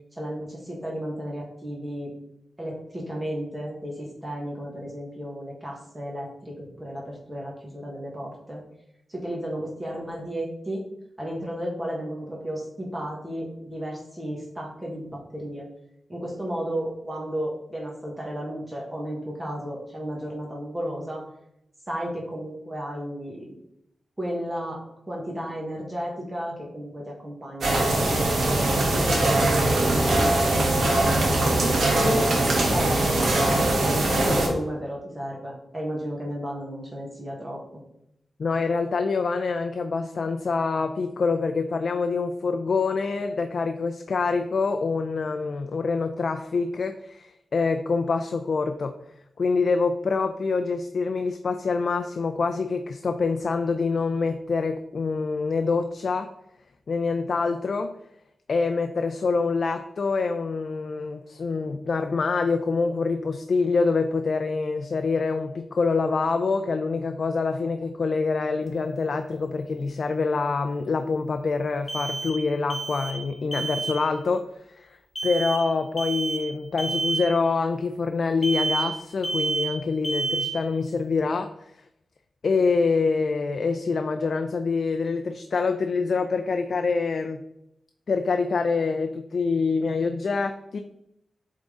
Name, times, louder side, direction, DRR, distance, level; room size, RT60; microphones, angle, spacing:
voice 1, 0.1-2.1 2.6-8.6 9.1-10.8 11.2-15.7 16.1-21.2 21.9-23.5 24.2-32.3 32.7-33.6 34.1-37.6, equal, 20° right, -2 dB, 1.5 m, -33 dB
sound 1, 27.6-34.5, right 2 dB, 80° right, 1.5 m, -21 dB
voice 2, 38.4-48.9 49.4-56.3 56.9-57.9 58.5-74.4 74.7-81.7 82.4-87.4 88.1-90.8, left 4 dB, 55° left, 7 dB, 0.4 m, -26 dB
sound 2, 68.6-68.7 71.9-72.4 72.7-73.3 73.5-74.0 75.1-75.6 76.0-76.5 76.8-77.3 78.4-79.0 79.2-79.8 80.0-80.6, right 3 dB, 30° left, 1.2 m, -29 dB
7.8 x 3.7 x 3.8 m, 0.79 s
wide cardioid pair, 110°, 0 cm